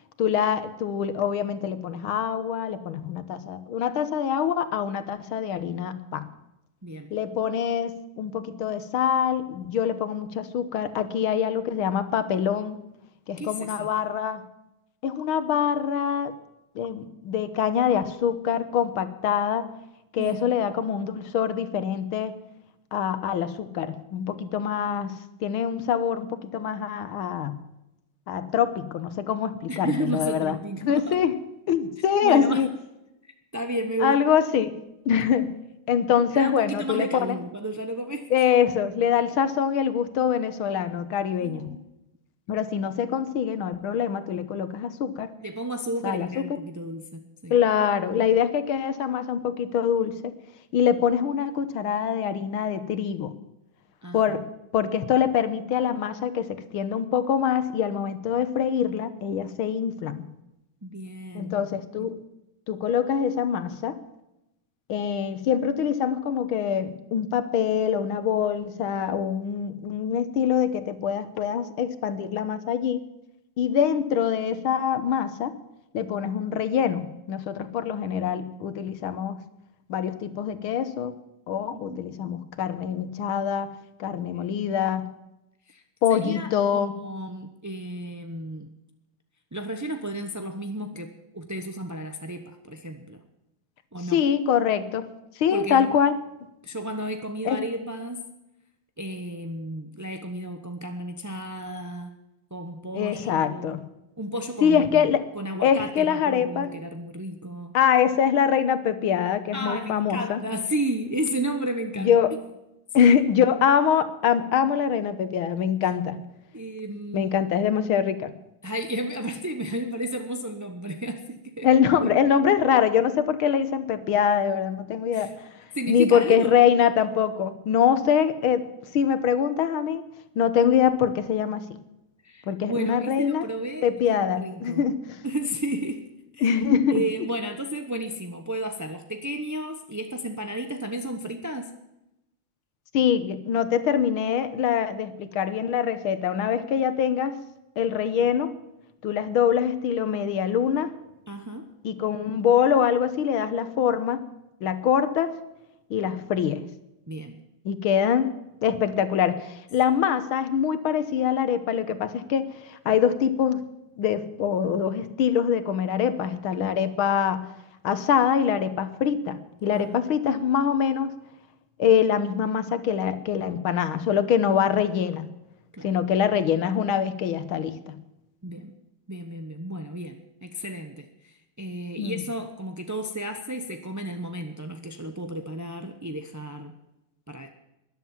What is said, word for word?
Tú la, tú obviamente le pones agua, le pones una taza, una taza de agua a una taza de harina pan. Bien. Le pones un poquito de sal, yo le pongo mucho azúcar. Aquí hay algo que se llama papelón, que es ¿Qué como es una eso? barra, es una barra de, de caña de azúcar compactada, que eso le da como un dulzor diferente a- al azúcar, un poquito más, tiene un sabor un poquito más a, a- a trópico, no sé cómo explicártelo de Más verdad. trópico. Sí, sí, Bueno, así, está bien, me algo gusta. así. Le da Entonces, un bueno, poquito tú más le de pones calor cuando ya lo comes. eso, le da el sazón y el gusto venezolano, caribeño. Pero si no se consigue, no hay problema, tú le colocas azúcar, Le pongo azúcar y sal, me queda un azúcar. poquito dulce. Sí. Claro, la idea es que quede esa masa un poquito dulce y le pones una cucharada de harina de trigo, Ajá. por, porque esto le permite a la masa que se extienda un poco más y al momento de freírla, ellas se inflan. Bien. Entonces tú, tú colocas esa masa, eh, siempre utilizamos como que un papel o una bolsa o un, un estilo de que te puedas, puedas expandir la masa allí y dentro de esa masa le pones un relleno. Nosotros por lo general utilizamos varios tipos de queso o utilizamos carne mechada, carne molida, Sería pollito. como... em, los rellenos podrían ser los mismos que ustedes usan para las arepas, por ejemplo. ¿O no? Sí, correcto. Sí, tal Porque cual. yo cuando he comido Es arepas, em, la he comido con carne mechada, con pollo, exacto. un pollo Sí, es que, con, con es aguacate, que me las acuerdo, arepas, que era muy rico. ah, esa es la reina pepiada, que es muy Ay, me famosa. encanta, sí, ese nombre me encanta. Yo, Sí. yo amo, am- amo la reina pepiada, me encanta, me Em, encanta, es demasiado rica. ay, y aparte me, me parece hermoso el nombre, así El que nombre, el nombre es raro, yo no sé por qué le dicen pepiada, de verdad, no tengo idea, ni ¿significa por qué es algo? reina tampoco. No sé, eh, si me preguntas a mí, no tengo idea por qué se llama así, porque es Bueno, una ese lo reina probé y es pepiada. rico. Sí. Eh, bueno, entonces buenísimo. Puedo hacer los pequeños y estas empanaditas también son fritas. Sí, no te terminé la- de explicar bien la receta. Una vez que ya tengas el relleno, tú las doblas estilo media luna Ajá. y con un bol o algo así le das la forma, la cortas y las fríes. Bien. Y quedan espectaculares. La masa es muy parecida a la arepa, lo que pasa es que hay dos tipos de, o dos estilos de comer arepas. Está la arepa asada y la arepa frita. Y la arepa Ajá. frita es más o menos eh, la misma masa que la, que la empanada, solo que no va rellena, Claro. sino que la rellenas una vez que ya está lista. Bien, bien, bien, bien. Bueno, bien. Excelente. Eh, y Mm. eso como que todo se hace y se come en el momento. No es que yo lo puedo preparar y dejar para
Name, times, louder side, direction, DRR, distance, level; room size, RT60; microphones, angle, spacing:
voice 1, 0.2-6.3 7.1-12.8 13.3-14.4 15.0-16.3 16.8-19.7 20.1-22.3 22.9-25.1 25.4-27.6 28.3-30.6 30.8-31.4 31.7-32.7 34.0-34.7 35.1-35.5 35.9-37.4 38.3-41.8 42.5-45.3 46.0-46.5 47.5-50.3 50.7-53.3 54.1-54.5 54.7-60.2 61.4-62.2 62.7-64.0 64.9-73.1 73.6-75.5 75.9-79.4 79.9-81.1 81.5-83.7 84.0-85.1 86.0-87.0 94.1-95.0 95.4-96.1 97.5-97.6 102.9-103.8 104.6-105.3 105.6-106.7 107.7-110.4 112.0-112.3 112.9-116.2 117.1-118.3 121.6-125.3 125.9-128.6 128.9-130.1 130.4-131.7 132.5-133.5 133.8-135.2 136.4-137.3 142.9-147.4 147.8-148.5 149.0-150.9 151.8-154.2 154.6-155.4 155.9-156.6 157.7-158.3 158.6-163.6 164.0-167.4 167.8-171.1 171.8-175.3 175.8-178.0 182.0-182.2, left 8 dB, 90° left, 12 dB, 1.9 m, -24 dB
voice 2, 6.8-7.1 13.4-13.9 20.2-20.5 29.7-31.2 32.2-32.6 33.5-34.2 36.3-38.3 41.4-41.8 45.4-47.6 54.0-54.2 60.8-61.6 62.0-62.2 81.7-82.1 84.3-84.5 85.7-85.8 86.1-88.7 89.5-93.2 93.9-94.2 95.5-95.9 96.6-98.3 99.0-102.1 102.5-103.7 104.2-105.1 105.3-107.8 109.5-112.2 113.0-113.1 116.5-117.3 118.6-121.7 122.0-122.1 125.1-125.3 125.7-126.5 132.2-134.8 135.2-136.1 136.4-136.6 136.9-141.7 151.3-151.7 157.1-157.4 169.7-169.9 175.7-175.9 178.4-178.7 179.1-186.7 187.3-187.5, right 1 dB, 20° right, 6 dB, 0.5 m, -33 dB
13.0 x 11.5 x 7.2 m, 0.89 s
omnidirectional pair, 2.2 m